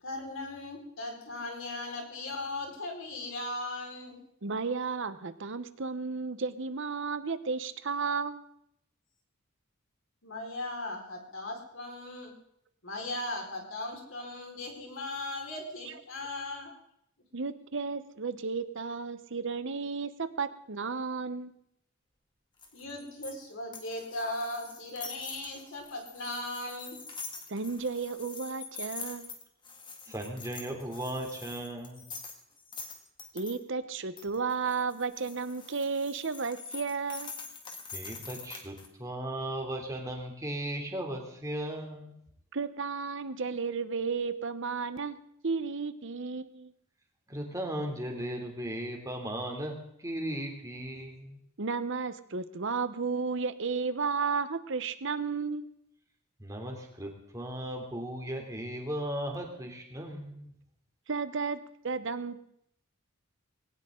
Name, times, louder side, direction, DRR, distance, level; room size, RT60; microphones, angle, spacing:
voice 1, 0.0-4.2 10.2-12.3 12.8-16.7 22.7-27.0, left 2 dB, 65° left, 1 dB, 4.8 m, -38 dB
voice 2, 4.4-8.4 17.3-21.5 27.5-29.3 33.3-37.3 42.5-45.2 45.4-46.7 51.6-55.7 61.1-62.4, right 4 dB, 60° right, 12 dB, 0.9 m, -33 dB
sound 1, 22.6-33.6 34.2-38.9, left 4 dB, 20° left, 2.1 m, -45 dB
voice 3, 30.1-32.0 37.9-42.1 47.3-51.4 56.4-60.5, right 1 dB, 15° right, 2 dB, 2.9 m, -37 dB
20.5 x 18.0 x 3.8 m, 0.73 s
head